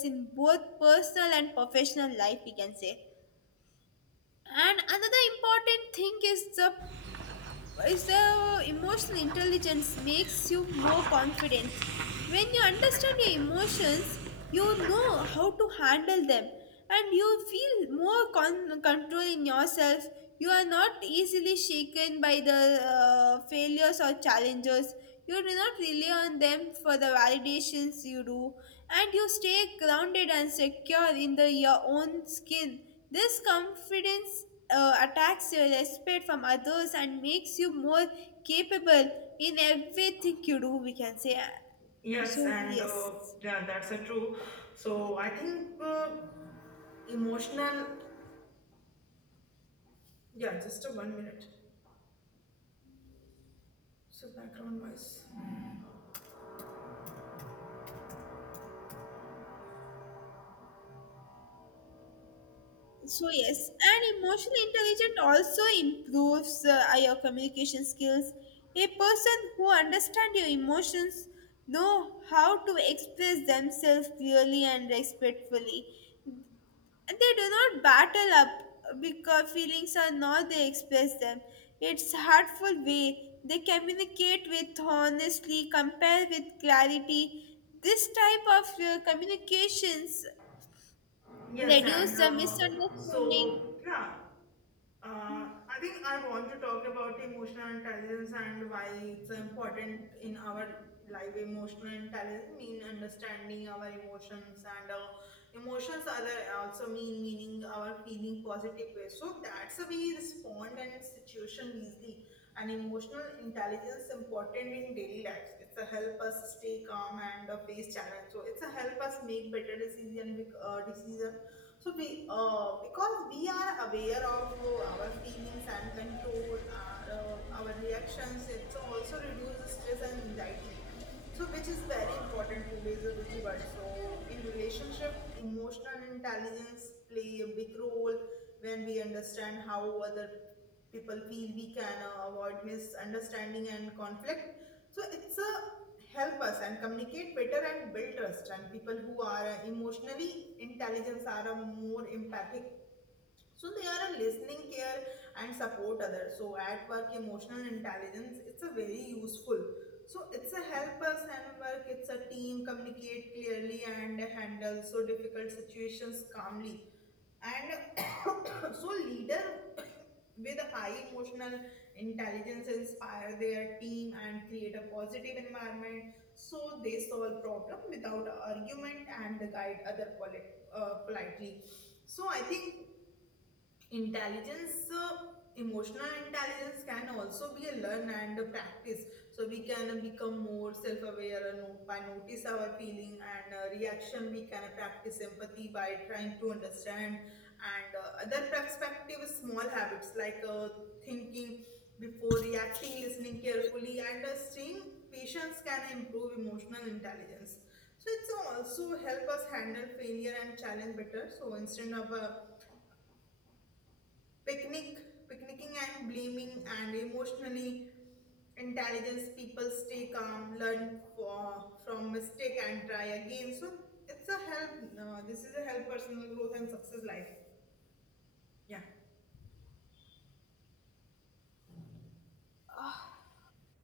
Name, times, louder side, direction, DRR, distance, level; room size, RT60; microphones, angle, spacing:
voice 1, 0.0-2.9 4.5-6.7 7.8-11.7 12.3-14.1 14.5-16.5 16.9-20.1 20.4-24.9 25.3-28.5 28.9-32.8 33.1-34.3 34.7-38.1 38.4-39.1 39.4-41.6 42.4-42.9 63.0-68.3 68.7-71.1 71.7-75.8 76.3-76.4 77.1-78.6 78.8-81.4 81.8-83.2 83.4-87.3 87.8-90.3 91.6-93.5 95.3-95.5 232.7-233.1, left 8 dB, 80° left, 17 dB, 0.4 m, -28 dB
Dog, 6.8-15.4, right 4 dB, 55° right, 0.9 m, -39 dB
voice 2, 42.0-48.5 50.3-51.5 51.8-52.0 54.1-63.4 90.4-90.6 91.2-94.3 95.0-140.3 140.9-152.7 153.6-159.7 160.1-166.8 167.4-170.1 170.4-176.1 176.4-182.8 183.9-185.3 185.6-200.8 201.0-212.8 214.5-218.2 218.6-223.8 224.1-227.3 228.7-228.9 231.7-232.1 232.9-233.2, left 1 dB, 5° left, -5 dB, 1.8 m, -40 dB
sound 1, 123.9-135.4, left 1 dB, 55° left, 2.5 m, -46 dB
19.0 x 18.0 x 3.1 m, 1.0 s
head